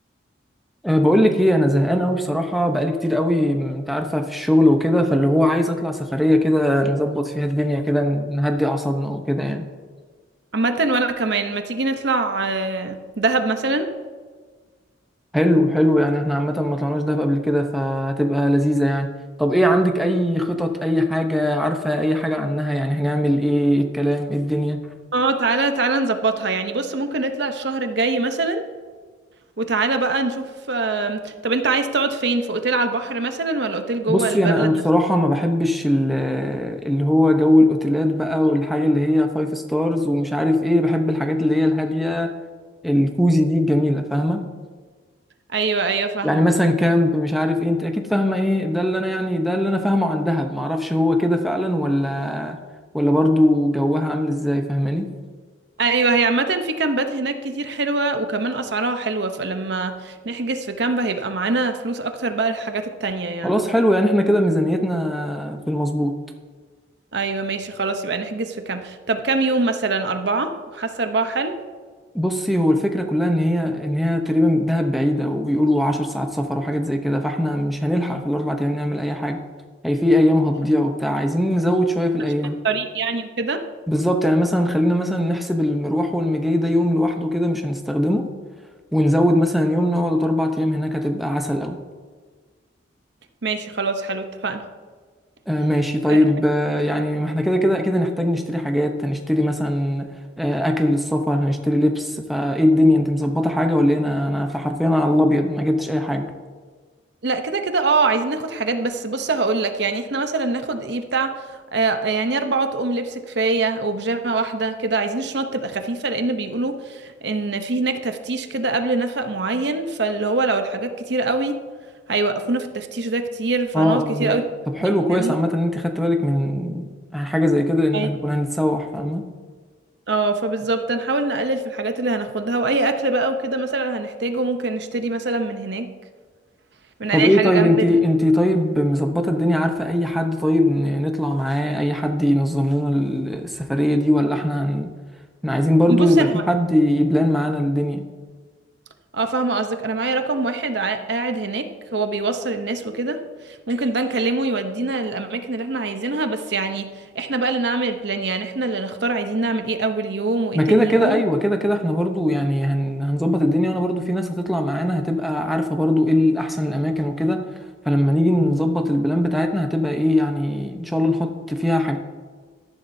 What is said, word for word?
أه بقول لك ايه، انا زهقان قوي بصراحه، بقالي كتير قوي انت عارفه في الشغل وكده، فاللي هو عايز اطلع سفريه كده نظبط فيها الدنيا كده، نهدي اعصابنا وكده يعني. عامة وانا كمان ما تيجي نطلع آه، دهب مثلا. حلو حلو، يعني احنا عامه ما طلعناش دهب قبل كده فهتبقى لذيذه يعني. طب ايه عندك اي خطط، اي حاجه عارفه اي حاجه عنها يعني؟ هنعمل ايه؟ إيه الكلام؟ ايه الدنيا؟ اه، تعالى تعالى نظبطها. يعني بص، ممكن نطلع الشهر الجاي مثلا. وتعالى بقى نشوف. آه، طب انت عايز تقعد فين؟ في اوتيل على البحر مثلا ولا اوتيل جوه بصي انا انا البلد؟ بصراحه ما بحبش ال- اللي هو جو الاوتيلات بقى، والحاجه اللي هي فايف ستارز ومش عارف ايه. بحب الحاجات اللي هي الهاديه الكوزي دي الجميله، فاهمه؟ ايوه ايوه، يعني فاهمه. مثلا كامب مش عارف ايه، انت اكيد فاهمه ايه ده اللي انا يعني، ده اللي انا فاهمه عن دهب. معرفش هو كده فعلا ولا ولا برضو جوها عامل ازاي، فاهماني؟ ايوه، هي عامة في كامبات هناك كتير حلوة، وكمان اسعارها حلوة، فلما نحجز في كامب هيبقى معانا فلوس اكتر بقى للحاجات التانية خلاص يعني. حلو، يعني احنا كده ميزانيتنا في المظبوط. ايوه ماشي خلاص، يبقى نحجز في كامب. طب كام يوم مثلا؟ اربعة؟ حاسة اربعة حلو. بصي هو الفكره كلها ان هي ان هي تقريبا دهب بعيده، وبيقولوا عشر ساعات سفر وحاجات زي كده، فاحنا مش هنلحق في الاربع ايام نعمل اي حاجه. هي في ايام هتضيع وبتاع، عايزين نزود شويه في عشان الايام. الطريق يعني وكده. بالظبط، يعني مثلا خلينا مثلا نحسب المروح والمجي ده يوم لوحده كده مش هنستخدمه، ونزود مثلا يوم نقعد أربع أيام هناك، هتبقى عسل أوي. ماشي خلاص، حلو، اتفقنا. آه ماشي طيب. آه يعني ما احنا كده كده أكيد هنحتاج نشتري حاجات، هنشتري مثلا آه أكل للسفر، هنشتري لبس. فإيه الدنيا، أنت مظبطة حاجة ولا إيه؟ أنا أنا في حرفيا على الأبيض ما جبتش أي حاجة. لا، كده كده اه عايزين ناخد حاجات. بس بص هقول لك، يعني احنا مثلا ناخد ايه بتاع آه يعني اربع اطقم لبس كفايه، وبيجامه واحده كده. عايزين الشنط تبقى خفيفه، لان بيقولوا ان في هناك تفتيش كده قبل نفق معين، فاللي هو لو الحاجات كتير قوي هيوقفونا في التفتيش ده كتير، فنقعد اه كتير قوي في لا طب حلو، الحتة كويس دي. عامة إن أنت خدت بالك من حاجة زي كده، لأن هنكون هنتسوح، فاهمة؟ اه، فبالظبط نحاول نقلل في الحاجات اللي هناخدها، واي اكل بقى وكده مثلا هنحتاجه ممكن نشتري مثلا من هناك، من طب اي ايه حاجه طيب، انت جنبنا. انت طيب مظبطه الدنيا؟ عارفه اي حد طيب ن- نطلع معاه، اي حد ينظم لنا السفريه دي، ولا احنا هن... احنا عايزين برضو بص يبقى في انا حد يبلان معانا الدنيا. اه فاهمه قصدك. انا معايا رقم واحد ع- قاعد هناك، هو بيوصل الناس وكده. ممكن ده نكلمه يودينا الاماكن اللي احنا عايزينها، بس يعني احنا بقى اللي نعمل البلان. يعني احنا اللي نختار عايزين نعمل ايه اول يوم ما وايه كده تاني كده يوم. ايوه، كده كده احنا برضو يعني هن... هنظبط الدنيا، وانا برضو في ناس هتطلع معانا هتبقى عارفه برضو ايه الاحسن الاماكن وكده. فلما نيجي نظبط البلان بتاعتنا هتبقى ايه يعني، ان شاء الله نحط فيها حاجه.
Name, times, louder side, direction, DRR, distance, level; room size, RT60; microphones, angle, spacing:
voice 1, 0.8-9.7 15.3-19.1 19.4-24.8 34.1-42.3 42.8-44.4 46.2-52.6 52.9-55.1 63.4-66.1 72.1-79.4 79.8-82.6 83.9-88.3 88.9-91.8 95.5-100.1 100.4-106.3 123.7-124.3 124.8-129.3 137.1-144.9 145.4-148.1 160.5-167.5 167.9-172.0, left 1 dB, ahead, 3 dB, 0.8 m, -20 dB
voice 2, 10.5-13.9 25.1-28.7 29.6-34.8 45.5-46.5 55.8-63.6 67.1-71.6 82.6-83.6 93.4-94.7 96.1-96.2 107.2-121.6 122.1-124.4 124.8-125.3 127.9-128.1 130.1-135.9 137.0-138.0 145.9-146.4 149.1-161.2, right 3 dB, 60° right, 7 dB, 0.8 m, -23 dB
13.5 x 11.0 x 2.7 m, 1.5 s
head